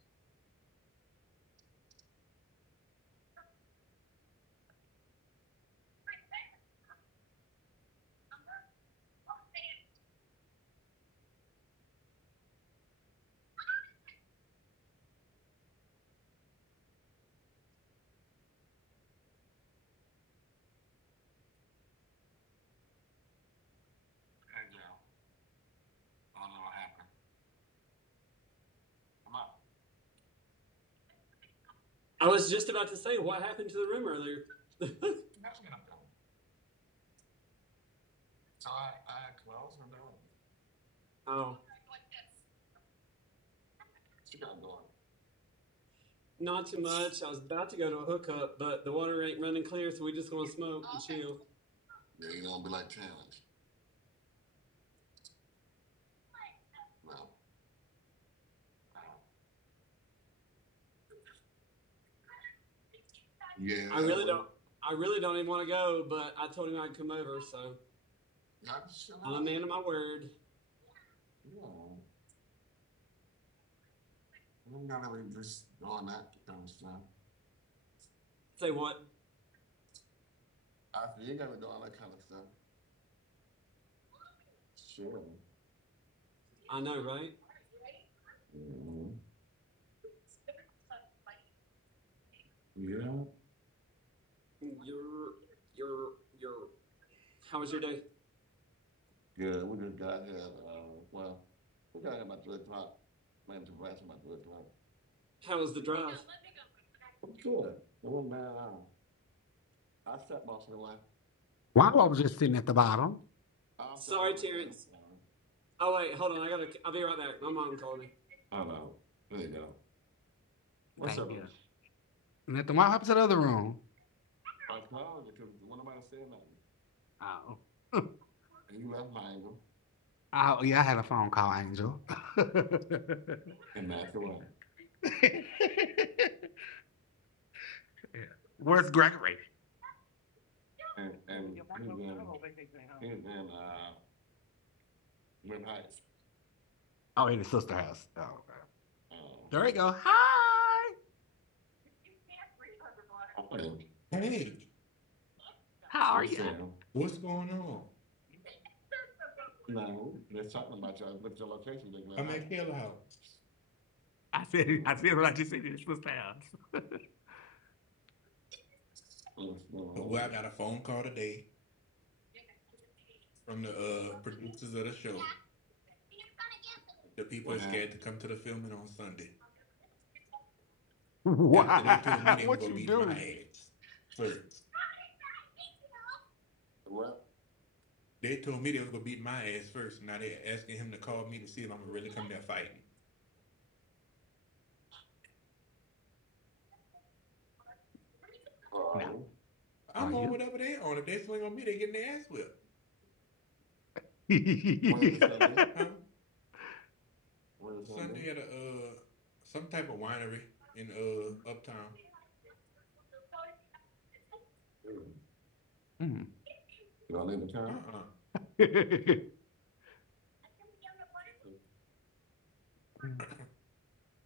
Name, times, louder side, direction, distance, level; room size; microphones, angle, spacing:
voice 1, 6.1-6.5 6.9-7.0 8.3-8.6 9.3-9.8 13.6-14.1 24.5-25.0 26.3-27.0 29.3-29.5 35.4-36.1 38.6-40.3 41.5-42.2 44.3-44.9 46.9-47.1 50.4-50.5 50.8-51.2 51.9-53.4 56.3-57.3 58.9-59.2 61.1-61.4 62.3-62.5 63.1-64.4 67.3-67.5 68.6-69.5 70.8-71.1 71.4-72.0 74.6-76.2 76.5-77.0 80.9-82.5 84.1-85.4 86.6-87.1 87.5-89.2 90.5-90.6 90.9-91.4 92.3-92.4 92.7-93.3 97.7-97.8 99.4-101.4 101.9-102.9 103.5-104.6 106.1-106.7 107.0-107.8 108.0-108.9 110.1-111.0 113.8-115.2 116.6-117.0 117.4-117.5 118.3-118.9 119.3-119.7 121.0-121.7 122.9-123.0 124.4-126.6 128.5-129.6 131.6-131.7 133.5-134.5 139.8-139.9 140.8-142.3 143.0-144.0 145.4-146.0 149.1-149.8 152.0-153.8 155.4-155.5 155.8-156.7 158.4-158.6 158.9-162.4 163.2-163.4 164.6-165.3 169.0-170.3 172.3-172.5 173.1-173.2 174.1-174.2 174.5-174.6 175.1-175.4 176.1-177.0 177.4-178.0 179.4-179.5 180.3-180.4 183.8-184.4 184.7-186.2 186.9-187.2 191.8-192.3 194.9-195.0 197.7-197.8 198.2-198.4 198.7-199.3 204.9-205.6 207.6-208.2 210.6-210.7 211.9-212.5 213.1-213.5 214.8-215.2 216.5-217.8 220.6-221.6 223.0-223.1, right 3 dB, 55° right, 1.1 m, -44 dB
voice 2, 32.2-34.4 34.8-35.2 41.3-41.5 46.4-51.3 63.9-64.4 64.8-67.8 69.2-70.3 78.6-79.0 86.7-87.3 94.6-95.3 95.8-96.1 96.4-96.7 97.4-98.0 105.4-106.2 114.1-114.7 115.8-118.1, right 3 dB, 25° right, 0.7 m, -35 dB
voice 3, 111.7-113.2 121.1-121.2 122.5-123.8 127.2-127.6 127.9-128.0 130.3-133.5 135.0-136.3 136.6-136.8 137.6-137.8 138.1-138.3 138.6-139.4 141.3-141.4 141.9-142.0 142.3-142.4 142.7-143.0 147.2-148.6 149.5-150.9 155.9-156.4 164.3-166.3 166.7-166.8 167.3-167.5 181.2-183.2 200.0-200.3 204.3-205.1 205.6-205.7 206.6-206.8 211.3-211.4 216.0-216.3 218.6-219.2 223.0-223.2, left 7 dB, 85° left, 0.4 m, -28 dB
voice 4, 154.1-154.6 156.9-157.8 162.2-163.0 170.0-171.4 173.5-175.2 177.2-179.3 181.5-183.7 184.2-184.6 188.2-192.8 199.9-202.5 205.7-206.0 208.0-209.0 209.4-210.5 210.7-211.9 217.7-218.0 223.3-223.5, left 1 dB, 30° left, 1.2 m, -39 dB
9.4 x 8.7 x 2.9 m
head